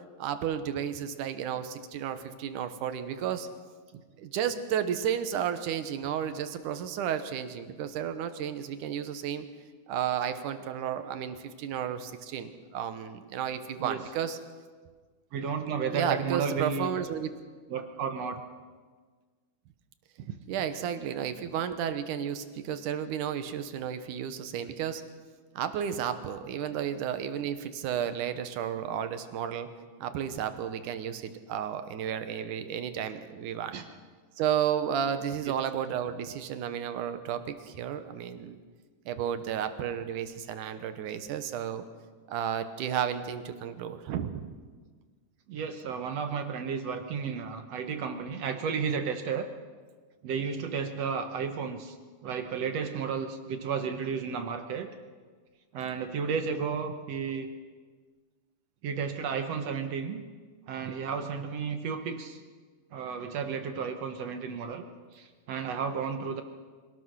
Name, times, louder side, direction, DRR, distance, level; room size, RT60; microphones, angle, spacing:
voice 1, 0.2-3.5 4.2-9.5 9.9-14.4 15.9-17.3 20.5-25.0 25.6-29.7 30.0-33.7 34.4-38.6 39.1-41.8 42.3-44.5, right 9 dB, 85° right, 10 dB, 2.7 m, -32 dB
voice 2, 15.3-16.9 17.7-18.4 20.2-20.3 33.7-33.9 35.4-35.6 45.5-49.5 50.2-52.0 52.2-54.9 55.7-57.5 58.8-60.2 60.7-62.4 62.9-64.8 65.1-66.4, right 6 dB, 65° right, 7 dB, 2.0 m, -33 dB
25.0 x 18.5 x 6.3 m, 1.5 s
omnidirectional pair, 3.6 m